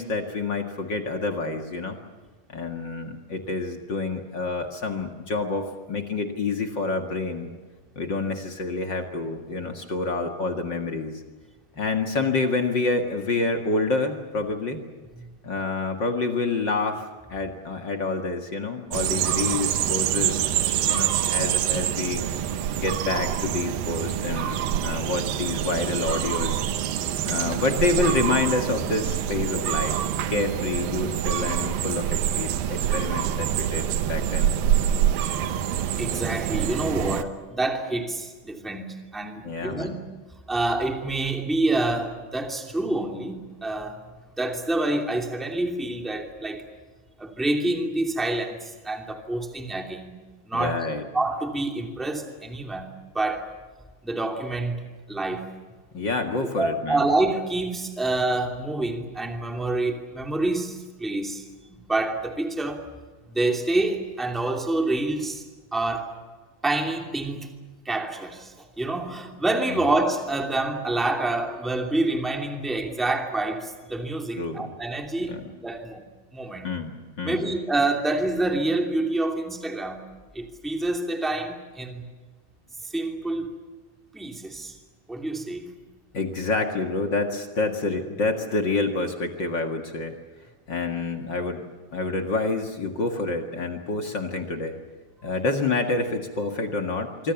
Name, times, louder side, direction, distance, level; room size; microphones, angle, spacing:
voice 1, 0.0-2.0 2.5-7.5 8.0-11.2 11.7-14.8 15.4-20.4 20.9-22.3 22.8-26.6 27.2-34.6 39.4-40.0 50.5-51.0 55.9-57.1 69.7-69.8 74.4-74.7 75.3-75.5 76.6-77.5 86.1-90.2 90.7-91.6 91.9-94.8 95.2-97.3, left 3 dB, 40° left, 1.9 m, -28 dB
sound 1, 18.9-37.2, right 10 dB, 75° right, 2.8 m, -26 dB
voice 2, 36.0-38.8 39.1-39.9 40.5-44.0 44.4-46.7 47.2-50.1 50.5-50.8 51.1-53.5 54.0-55.5 56.6-61.4 61.9-62.8 63.3-65.4 65.7-66.2 66.6-67.5 67.8-75.4 75.6-76.0 76.3-76.7 77.2-80.0 80.3-82.1 82.8-83.6 84.1-84.8 85.1-85.7, right 2 dB, ahead, 2.0 m, -27 dB
25.5 x 25.0 x 7.1 m
omnidirectional pair, 4.1 m